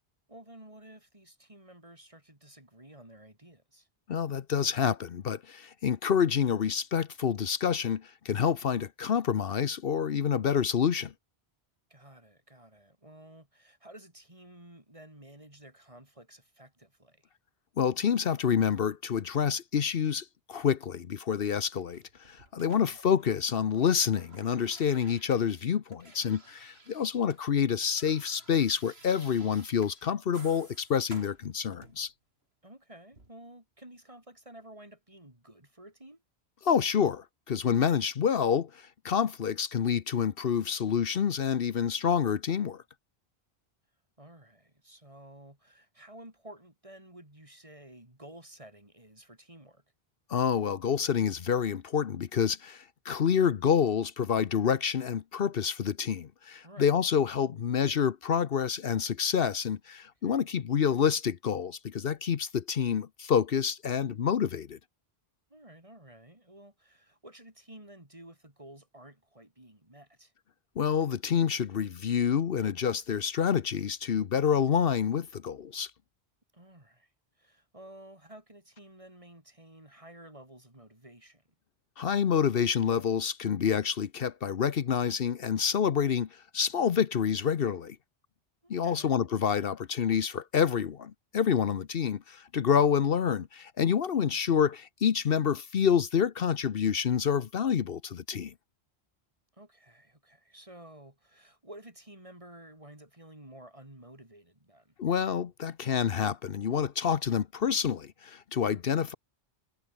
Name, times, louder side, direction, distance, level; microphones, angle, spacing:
voice 1, 0.3-3.9 11.9-17.3 22.8-23.0 32.6-36.2 44.2-49.8 56.6-56.9 60.2-60.5 65.5-70.3 76.5-81.5 88.6-89.2 94.3-94.4 99.5-104.9, right 1 dB, 30° right, 4.7 m, -52 dB
voice 2, 4.1-11.1 17.8-32.1 36.6-42.8 50.3-64.8 70.8-75.9 82.0-88.0 88.7-98.5 105.0-109.1, left 7 dB, 65° left, 1.0 m, -28 dB
sound 1, 21.9-23.6 23.9-27.4 27.7-32.1 33.1-33.3, right 2 dB, 90° right, 4.2 m, -55 dB
omnidirectional pair, 1.0 m